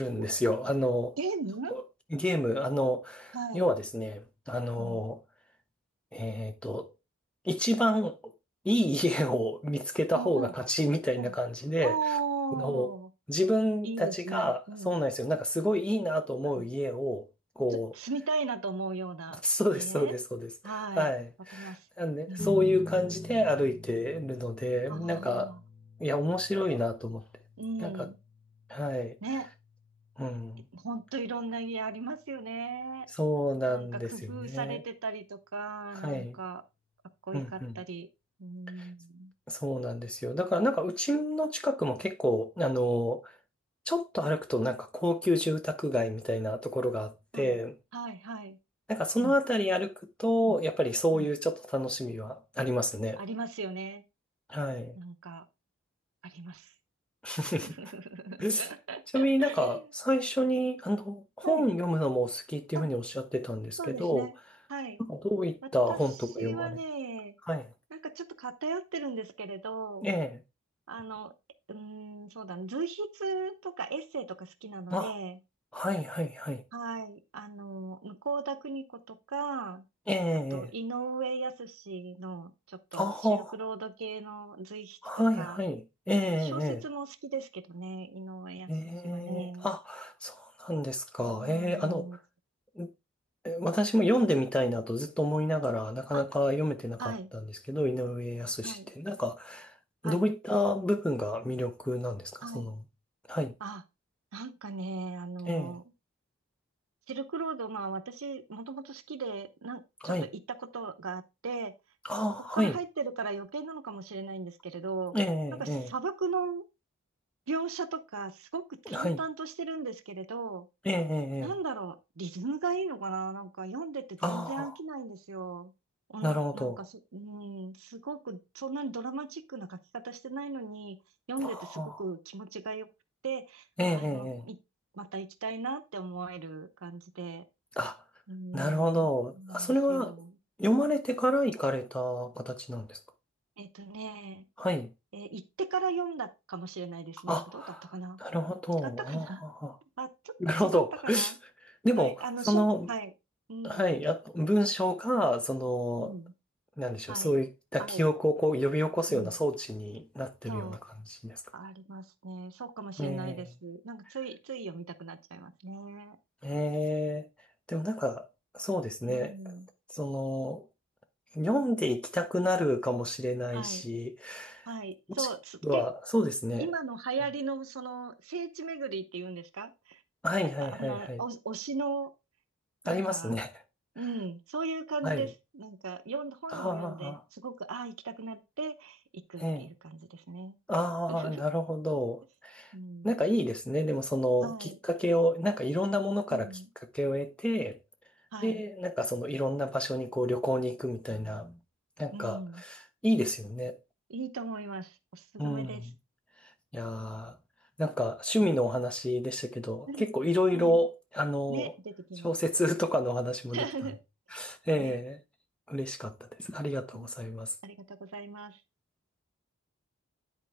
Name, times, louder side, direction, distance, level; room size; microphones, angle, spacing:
voice 1, 0.0-1.1 1.7-1.8 2.1-5.2 6.1-6.9 7.4-8.2 8.6-12.0 12.6-12.9 13.3-14.6 14.8-17.3 17.6-17.9 19.4-20.5 21.0-25.5 26.0-27.2 27.8-27.9 28.7-29.2 30.2-30.6 33.2-34.8 36.0-36.3 37.3-37.7 38.8-38.9 39.5-43.3 43.9-47.7 48.9-49.9 50.2-53.2 54.5-55.0 57.2-57.7 58.4-58.7 59.1-64.3 65.0-66.7 67.5-67.6 70.0-70.4 74.9-75.1 75.7-76.6 80.1-80.7 82.9-83.5 85.0-86.8 88.7-92.1 92.8-92.9 93.4-99.7 100.0-102.8 103.3-103.5 105.5-105.7 110.0-110.3 112.1-112.8 115.1-115.9 118.9-119.2 120.9-121.5 124.2-124.7 126.2-126.8 131.4-131.5 131.7-131.9 133.8-134.4 137.8-138.0 138.5-140.1 140.6-143.0 144.6-144.9 147.3-147.8 148.2-149.3 149.6-149.7 150.4-151.3 151.8-152.2 152.5-152.9 153.6-156.1 156.8-160.8 161.1-161.4 163.0-163.4 166.4-167.2 167.7-168.3 168.5-169.3 169.9-170.6 171.3-174.6 175.2-175.3 175.6-176.7 180.2-181.2 182.9-183.5 185.0-185.3 186.5-187.2 189.4-189.7 190.7-192.7 193.0-196.5 196.9-197.8 198.4-201.5 202.0-203.8 205.4-205.9 206.7-207.3 207.8-211.7 212.2-213.6 214.3-215.2 215.7-216.1 216.4-217.5, equal, 5° left, 0.6 m, -30 dB
voice 2, 1.2-1.8 3.3-3.7 4.8-5.0 10.1-10.5 11.2-11.3 11.8-13.1 13.8-14.9 16.4-16.7 17.7-19.4 19.7-20.1 20.6-21.1 21.5-21.8 22.3-22.4 24.9-25.6 27.6-28.2 29.2-29.5 30.7-33.1 33.7-36.6 37.2-38.1 38.4-39.3 47.3-47.6 47.9-48.6 49.2-49.3 50.4-50.5 51.1-51.3 53.2-54.0 55.0-55.4 56.2-56.7 57.6-59.8 61.4-61.7 62.7-62.9 63.8-64.3 64.7-65.0 65.9-66.0 66.4-67.3 67.9-70.1 70.9-71.3 71.7-75.4 76.7-79.8 80.5-85.6 86.2-88.7 89.0-89.7 91.2-92.2 96.1-96.2 97.0-97.3 98.6-98.9 100.0-100.2 102.4-102.7 103.6-103.8 104.3-105.8 107.1-111.7 112.5-115.1 115.6-116.6 117.5-120.7 121.4-125.7 126.1-126.9 127.1-131.0 131.3-132.9 133.2-134.6 134.9-137.4 138.3-139.1 139.4-140.3 143.6-144.4 145.1-148.2 148.8-149.4 150.0-150.3 151.0-151.3 152.0-153.1 153.5-154.1 156.0-156.3 157.1-157.3 157.8-158.0 159.1-159.3 160.5-160.8 161.5-166.2 169.1-169.7 173.5-173.8 174.7-175.8 176.6-180.0 180.6-182.1 182.8-183.4 184.0-190.6 191.1-191.4 192.7-193.2 194.4-194.8 196.3-196.7 198.3-198.6 202.1-202.6 204.1-205.8 209.9-210.1 210.5-210.8 211.5-212.3 213.5-214.0 214.8-215.0 216.9-217.1 217.6-218.6, right 4 dB, 75° right, 0.7 m, -37 dB
sound 1, 22.4-33.1, left 2 dB, 20° left, 1.0 m, -45 dB
10.0 x 4.5 x 3.3 m
head